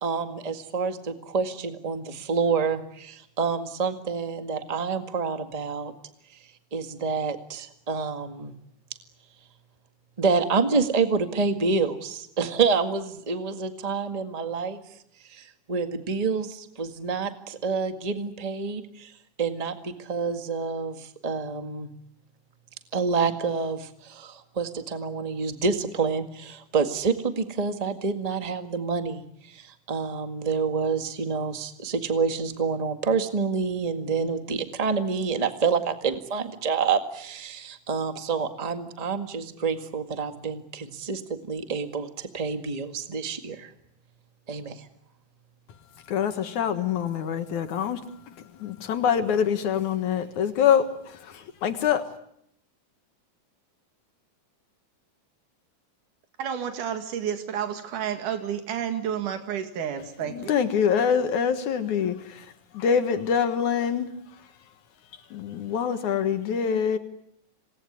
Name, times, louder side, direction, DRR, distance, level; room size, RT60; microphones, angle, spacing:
voice 1, 0.0-5.9 6.7-8.5 10.2-14.8 15.3-19.1 19.4-21.9 22.9-43.7 44.5-44.9, right 5 dB, 15° right, 8 dB, 1.3 m, -28 dB
voice 2, 46.1-48.0 48.3-52.1 60.3-64.1 65.3-67.0, left 7 dB, 75° left, 9 dB, 2.9 m, -25 dB
voice 3, 56.4-60.5, right 8 dB, 85° right, 7 dB, 3.5 m, -30 dB
27.0 x 20.5 x 9.9 m, 0.74 s
omnidirectional pair, 3.5 m